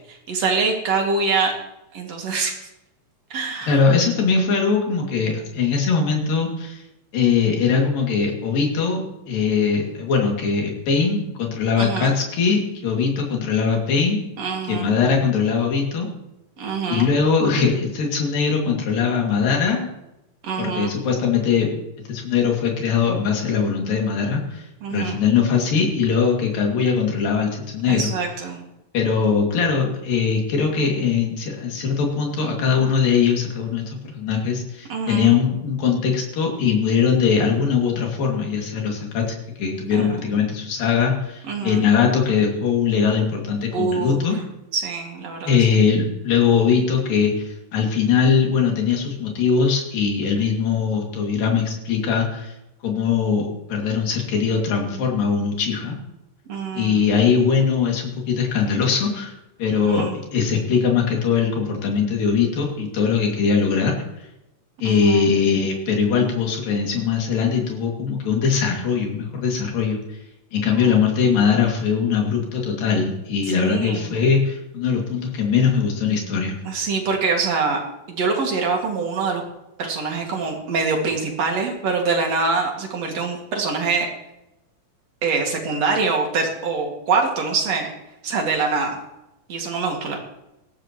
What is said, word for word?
y sale Kaguya, entonces, Claro, eso también fue algo como que en ese momento eh, era como que Obito, eh, bueno, que Pain controlaba a ujú, Katsuki, que Obito controlaba a Pain, que ujú, Madara controlaba a Obito, y ujú, luego que Tetsunero controlaba a Madara, porque ujú, supuestamente Tetsunero fue creado en base a la voluntad de Madara, pero al ujú, final no fue así, y luego que Kaguya controlaba al Tetsunero. exacto, Pero claro, eh, creo que en, cier- en cierto punto a cada uno de ellos, a cada uno de estos personajes, tenían ujú, un, un contexto y murieron de alguna u otra forma, ya sea los Akatsuki que tuvieron claro, prácticamente su saga, eh, ujú. Nagato que dejó un legado importante con Uf, Naruto, sí, la verdad, sí. eh, luego Obito que al final, bueno, tenía sus motivos y el mismo Tobirama explica cómo perder a un ser querido transforma a un Uchiha Mm, y ahí, bueno, es un poquito escandaloso, pero ujú, eh, se explica más que todo el comportamiento de Obito y todo lo que quería lograr. ujú, Eh, pero igual tuvo su redención más adelante y tuvo como que un desarrollo, un mejor desarrollo. En cambio, la ujú. muerte de Madara fue un abrupto total y la verdad que Sí, fue uno de los puntos que menos me gustó en la historia. sí, porque, o sea, yo lo consideraba como uno de los personajes como medio principales, pero de la nada se convirtió en un personaje eh, secundario o, ter- o cuarto, no sé, o sea, de la nada. Y eso no me gustó, la verdad.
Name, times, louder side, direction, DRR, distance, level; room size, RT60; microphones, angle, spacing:
voice 1, 0.3-1.5 1.9-2.5 3.3-3.8 11.8-12.1 14.4-15.0 16.6-17.1 20.4-20.9 24.8-25.2 27.9-28.7 34.9-35.3 39.9-40.3 41.4-41.9 43.7-44.3 44.7-45.6 56.5-57.0 59.8-60.2 64.8-65.3 70.6-70.9 73.5-74.2 76.6-77.8 78.1-79.4 79.8-84.1 85.2-87.9 88.2-89.0 89.5-90.2, right 4 dB, 50° right, 1 dB, 3.0 m, -24 dB
voice 2, 3.7-6.8 7.1-14.2 14.7-16.1 16.9-19.9 20.6-21.8 22.1-24.6 24.9-28.1 28.9-44.4 45.4-52.5 52.8-56.0 56.7-59.3 59.6-63.9 64.8-70.0 70.5-76.6, left 6 dB, 75° left, 0 dB, 4.1 m, -21 dB
18.5 x 14.0 x 3.1 m, 0.91 s
omnidirectional pair, 4.1 m